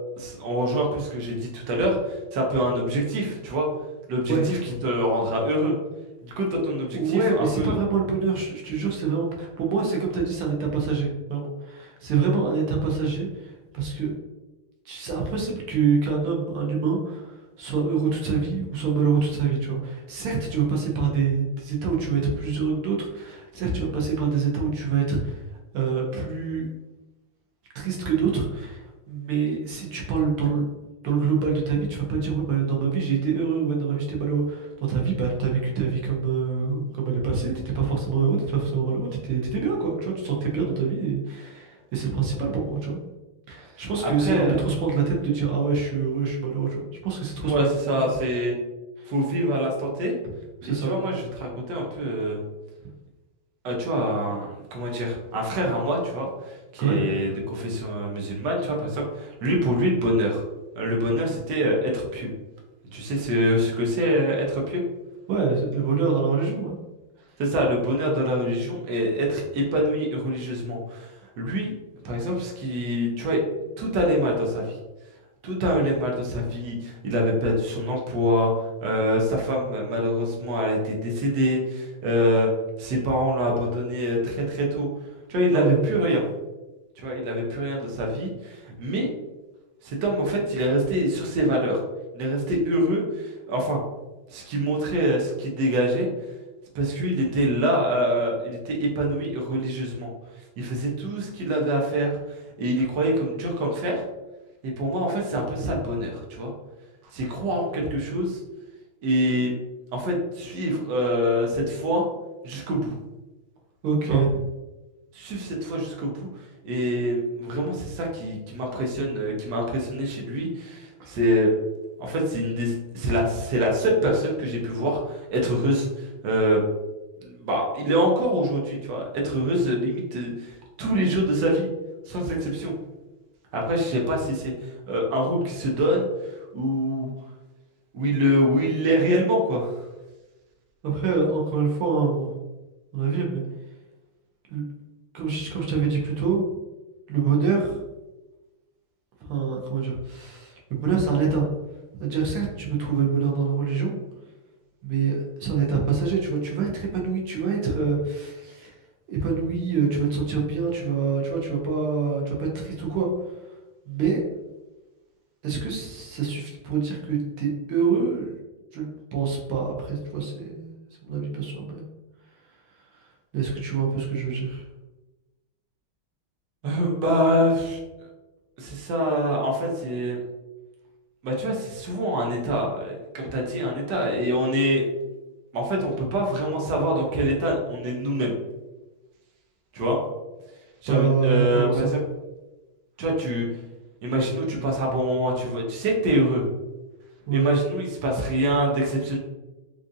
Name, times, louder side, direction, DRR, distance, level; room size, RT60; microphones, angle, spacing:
voice 1, 0.2-3.7 4.1-5.8 6.2-7.7 44.0-44.6 47.4-48.5 49.1-50.1 50.8-52.4 53.6-60.4 60.8-62.3 62.9-64.8 67.4-71.7 72.0-73.4 73.8-74.7 75.4-78.5 78.8-82.5 82.8-84.9 85.3-86.2 87.0-89.1 89.8-91.8 92.1-93.8 94.3-96.1 96.7-100.1 100.6-104.0 104.6-106.5 107.1-108.4 109.0-109.5 109.9-112.1 112.4-112.9 114.1-114.2 115.1-116.3 116.6-121.5 122.0-126.6 127.2-131.7 132.1-132.7 133.5-137.1 137.9-139.8 176.6-177.8 178.6-180.2 181.2-184.8 185.5-188.3 189.7-190.0 190.8-192.0 193.0-193.5 194.0-196.4 197.3-199.2, equal, 65° right, -1 dB, 1.3 m, -25 dB
voice 2, 6.9-14.1 14.9-25.4 25.7-26.7 27.7-30.6 31.0-43.0 43.5-47.7 49.0-49.1 50.6-50.9 56.8-57.3 65.3-66.8 85.5-85.8 113.8-114.3 121.0-121.2 140.8-142.3 142.9-143.4 144.5-144.6 145.1-146.4 147.1-147.8 149.2-151.5 152.0-154.0 154.8-158.7 159.1-163.1 163.9-164.2 165.4-168.3 168.7-170.7 171.0-171.8 173.3-174.6 190.9-191.9 197.3-197.5, right 5 dB, 90° right, -1 dB, 1.7 m, -25 dB
4.7 x 2.5 x 2.6 m, 1.1 s
omnidirectional pair, 2.3 m